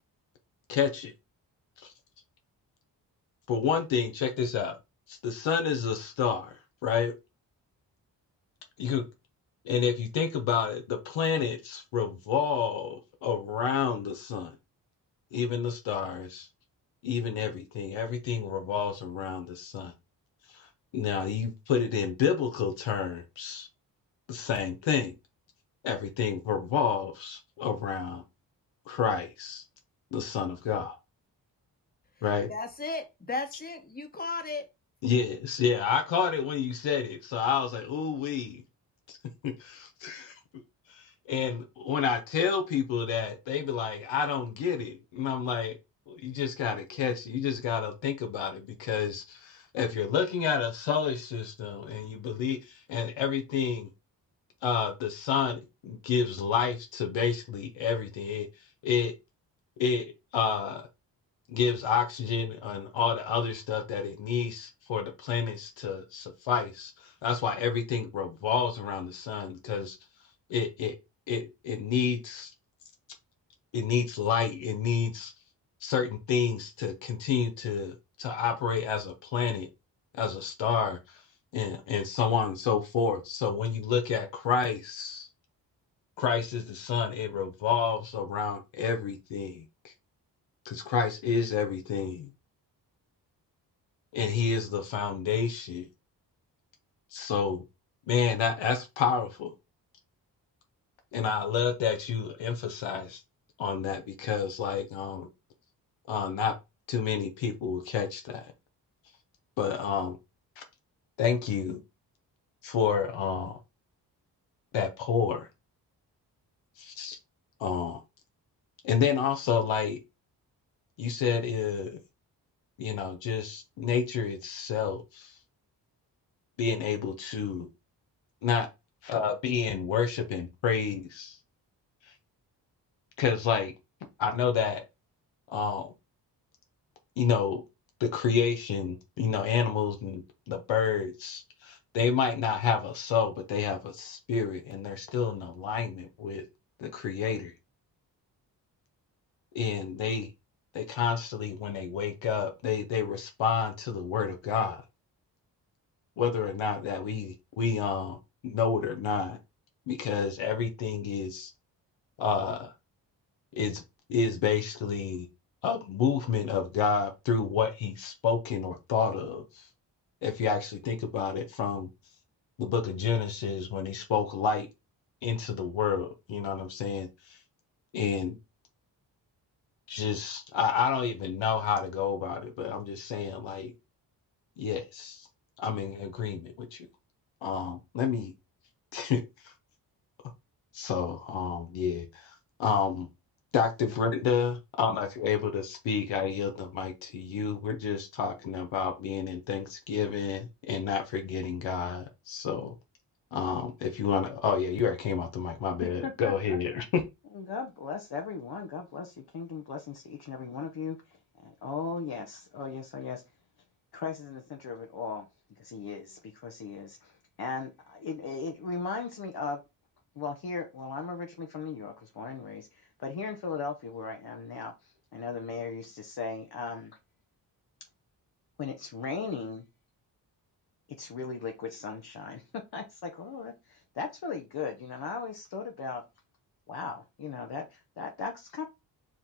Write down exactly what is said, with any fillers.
Catch it. For one thing, check this out. The sun is a star, right? You, and if you think about it, the planets revolve around the sun. Even the stars, even everything. Everything revolves around the sun. Now, you put it in biblical terms, the same thing. Everything revolves around Christ, the Son of God. Right? That's it. That's it. You caught it. Yes. Yeah, I caught it when you said it. So I was like, ooh, wee. And when I tell people that, they be like, I don't get it. And I'm like, you just got to catch it. You just got to think about it, because if you're looking at a solar system and you believe, and everything, uh, the sun gives life to basically everything. It, it, it uh, gives oxygen and all the other stuff that it needs for the planets to suffice. That's why everything revolves around the sun, because it, it, it, it needs, it needs light. It needs certain things to continue to, to operate as a planet, as a star, and, and so on and so forth. So when you look at Christ, Christ is the sun. It revolves around everything, because Christ is everything. And he is the foundation. So, man, that, that's powerful. And I love that you emphasized on that, because like, um, uh, not too many people will catch that. But um, thank you for um, that pour. Um, and then also, like you said, uh, you know, just nature itself being able to not uh, be in worship and praise. Because, like, I know that, um, you know, the creation, you know, animals and the birds, they might not have a soul, but they have a spirit, and they're still in alignment with the Creator. And they they constantly, when they wake up, they they respond to the Word of God, whether or not that we we um know it or not, because everything is uh is is basically a movement of God through what He's spoken or thought of. If you actually think about it, from the book of Genesis, when He spoke light into the world, you know what I'm saying? And just, I, I don't even know how to go about it, but I'm just saying, like, yes, I'm in agreement with you. Um, let me, so, um, yeah. Um, Doctor Brenda, I don't know if you're able to speak. I yield the mic to you. We're just talking about being in Thanksgiving and not forgetting God. So, um, if you want to, oh yeah, you already came off the mic. My bad. Go ahead. God bless everyone. God bless your kingdom. Blessings to each and every one of you. And oh yes, oh yes, oh yes. Christ is in the center of it all, because He is, because He is. And it, it reminds me of, well, here, well, I'm originally from New York, I was born and raised, but here in Philadelphia, where I am now, I know the mayor used to say, um, when it's raining, it's really liquid sunshine. It's like, oh, that, that's really good, you know. And I always thought about, wow, you know, that that that's kind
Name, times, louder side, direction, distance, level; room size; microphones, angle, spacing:
voice 1, 0.7-1.1 1.8-1.9 3.5-4.8 5.1-7.1 8.8-9.0 9.6-14.5 15.3-16.5 17.0-19.9 20.6-20.7 20.9-23.7 24.3-25.1 25.8-28.2 28.9-29.6 30.1-30.9 32.2-32.5 35.0-38.6 39.1-39.2 39.4-40.3 41.0-45.8 46.1-53.9 54.6-58.5 58.8-59.1 59.8-60.8 61.5-70.0 70.5-70.9 71.3-72.5 73.7-75.3 75.8-79.7 80.2-81.2 81.5-85.3 86.2-89.9 90.6-92.3 94.1-95.9 97.1-97.6 98.1-99.5 101.1-103.2 103.6-105.3 106.1-106.5 106.9-108.4 109.6-110.2 110.6-110.7 111.2-111.8 112.6-113.6 114.7-115.5 116.8-117.2 117.6-118.0 118.8-120.0 121.0-122.0 122.8-125.3 126.6-127.7 128.4-128.7 129.0-131.4 133.2-133.7 134.2-134.8 135.5-135.9 137.2-137.6 138.0-146.4 146.8-147.5 149.5-150.3 150.7-154.8 156.2-158.2 158.4-159.4 159.9-161.5 162.2-162.7 163.5-163.8 164.1-165.3 165.6-169.4 170.2-171.9 172.6-174.7 175.2-177.1 177.9-178.4 179.9-183.7 184.6-185.3 185.6-186.9 187.4-188.3 188.9-189.2 190.7-192.2 192.6-193.1 193.5-202.7 203.3-207.0, left 7 dB, 85° left, 0.9 m, -29 dB
voice 2, 32.5-34.7, left 3 dB, 20° left, 1.1 m, -35 dB
voice 3, 205.8-206.6 207.3-211.0 211.4-213.2 213.9-215.3 215.6-217.1 217.4-219.6 220.2-222.7 223.0-224.7 225.1-227.0 228.6-229.6 230.9-236.0 236.7-238.6, left 5 dB, 60° left, 0.8 m, -37 dB
5.1 x 2.7 x 3.7 m
supercardioid pair, 50°, 44 cm